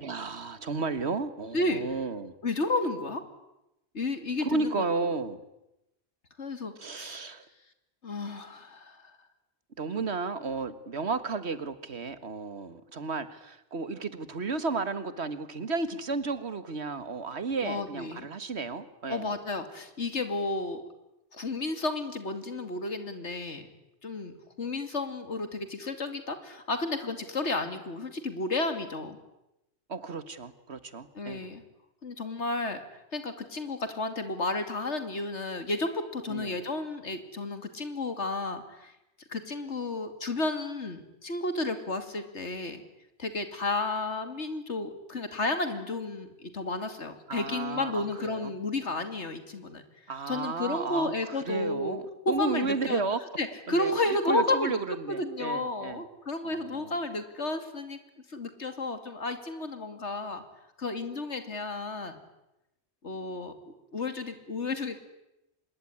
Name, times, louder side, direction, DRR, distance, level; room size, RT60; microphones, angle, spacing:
voice 1, 0.0-2.3 4.4-5.4 6.8-7.5 9.8-19.3 29.9-31.5 36.3-36.6 47.3-48.5 50.1-53.2 53.7-56.0 56.4-57.0, right 4 dB, 70° right, 13 dB, 1.9 m, -33 dB
voice 2, 2.4-3.2 3.9-5.1 6.4-7.4 8.0-9.1 9.9-10.1 17.6-18.3 19.1-20.8 21.3-23.7 24.0-29.2 31.2-31.6 32.0-32.8 33.1-38.9 39.3-42.8 43.2-49.8 50.3-52.0 52.3-53.0 53.4-54.8 55.1-58.0 58.3-60.4 60.8-62.2 63.0-63.5 63.9-65.0, left 2 dB, 90° left, 8 dB, 2.9 m, -32 dB
25.5 x 21.0 x 9.9 m, 0.91 s
omnidirectional pair, 1.1 m